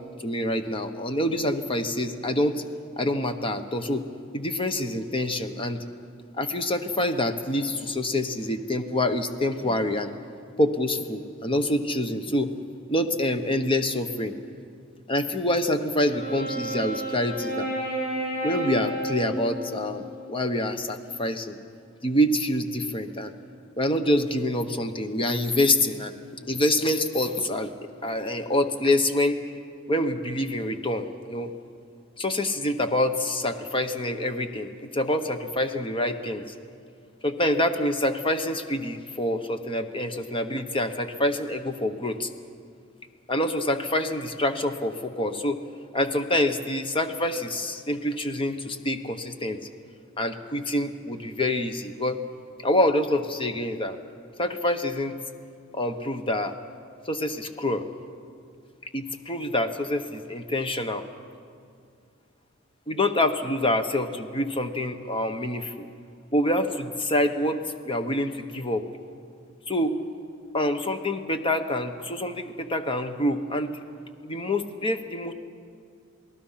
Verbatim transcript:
to me right now. Unhealthy sacrifice says I don't I don't matter at all. So the difference is intention, and I feel sacrifice that leads to success is a temporary is temporary and purposeful and also chosen. So not um, endless suffering. And I feel why sacrifice becomes easier with clarity, that when we are clear about uh, why we are sacrificing, the weight feels different, and we are not just giving up something, we are investing. And investment odds are, are, are odds less when when we believe in return. You know, success isn't about sacrificing everything, it's about sacrificing the right things. Sometimes that means sacrificing speed for sustainability and sacrificing ego for growth, and also sacrificing distraction for focus. So, and sometimes the sacrifice is simply choosing to stay consistent, and quitting would be very easy. But what I would just love to say again is that sacrifice isn't um, proof that success is cruel. It proves that success is intentional. We don't have to lose ourselves to build something um, meaningful, but we have to decide what we are willing to give up. So um, something better can so something better can grow, and the most the most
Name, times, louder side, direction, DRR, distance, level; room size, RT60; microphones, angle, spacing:
voice 1, 0.2-2.6 3.0-4.0 4.3-5.8 6.4-10.1 10.6-12.5 12.9-14.3 15.1-17.7 18.4-21.6 22.0-23.3 23.8-26.1 26.5-27.7 28.0-29.4 29.9-31.5 32.2-36.5 37.2-42.3 43.3-45.6 45.9-49.6 50.2-52.2 52.6-54.0 54.4-55.2 55.7-56.5 57.0-57.9 58.9-61.0 62.9-65.9 66.3-67.6 67.8-68.9 69.7-70.0 70.5-73.7 74.2-75.3, left 1 dB, 25° left, 7 dB, 1.1 m, -26 dB
Wind instrument woodwind instrument, 16.0-20.5, right 1 dB, 65° left, 5.8 m, -32 dB
27.5 x 19.0 x 5.8 m, 2.3 s
head